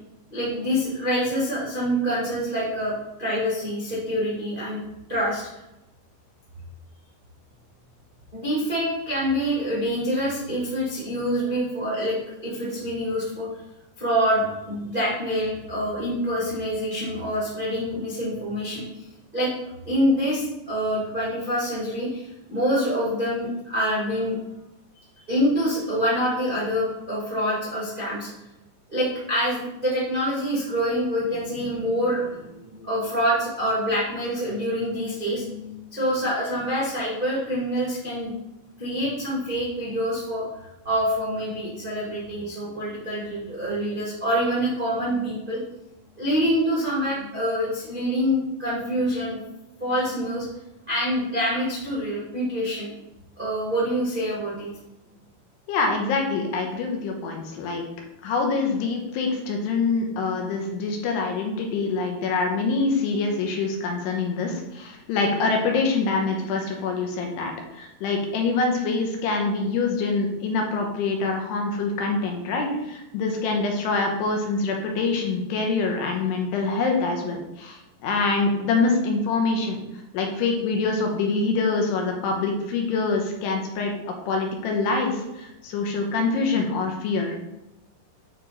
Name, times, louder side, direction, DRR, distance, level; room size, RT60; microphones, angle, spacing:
voice 1, 0.3-2.9 3.2-4.8 5.1-5.5 8.3-12.2 12.4-13.5 14.0-19.0 19.3-19.5 19.8-24.4 25.3-28.3 28.9-38.3 38.8-40.4 40.8-45.6 46.2-49.4 49.8-50.5 50.9-52.9 53.4-54.7, equal, 70° right, -8 dB, 0.4 m, -26 dB
voice 2, 55.7-57.9 58.2-79.8 80.1-87.4, left 3 dB, 80° left, 2 dB, 3.0 m, -25 dB
9.4 x 3.6 x 4.2 m, 0.93 s
omnidirectional pair, 4.9 m